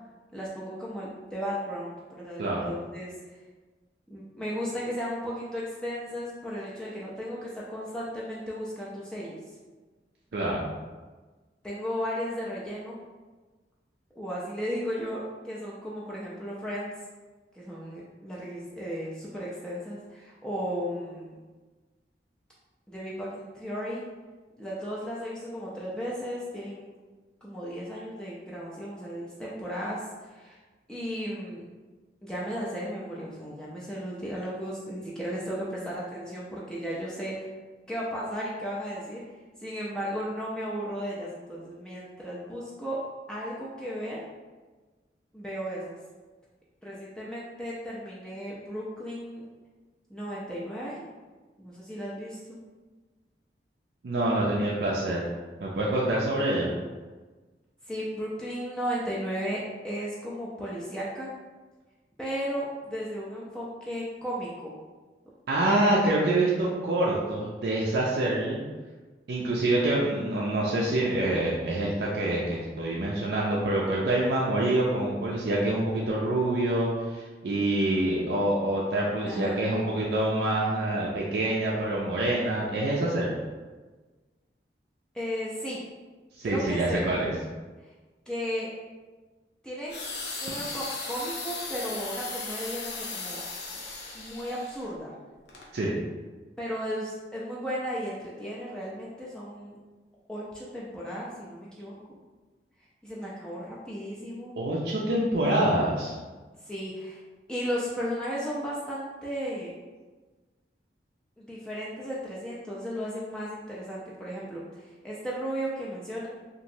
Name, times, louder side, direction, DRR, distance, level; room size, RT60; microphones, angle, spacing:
voice 1, 0.3-3.1 4.1-9.4 11.6-12.9 14.2-16.9 17.5-21.3 22.9-24.0 24.6-26.9 27.4-30.6 30.9-31.6 32.2-37.5 37.9-39.2 39.6-43.0 43.3-44.2 45.3-46.0 46.8-49.4 50.1-51.0 51.6-52.6 57.8-61.3 62.2-64.7 79.3-79.6 85.1-85.8 86.4-87.1 88.3-88.7 89.6-89.9 90.4-93.4 94.1-95.1 96.6-99.8 100.3-102.0 103.0-104.5 106.6-107.2 107.5-109.7 111.4-116.3, equal, 5° left, -6 dB, 0.3 m, -35 dB
voice 2, 10.3-10.7 54.0-55.2 55.6-56.7 65.5-68.6 69.3-83.3 86.4-87.3 95.7-95.9 104.6-106.2, right 1 dB, 70° right, -4 dB, 0.4 m, -26 dB
sound 1, 89.9-94.8 95.5-95.7, left 3 dB, 75° left, 0.5 m, -37 dB
2.9 x 2.5 x 2.6 m, 1.3 s
head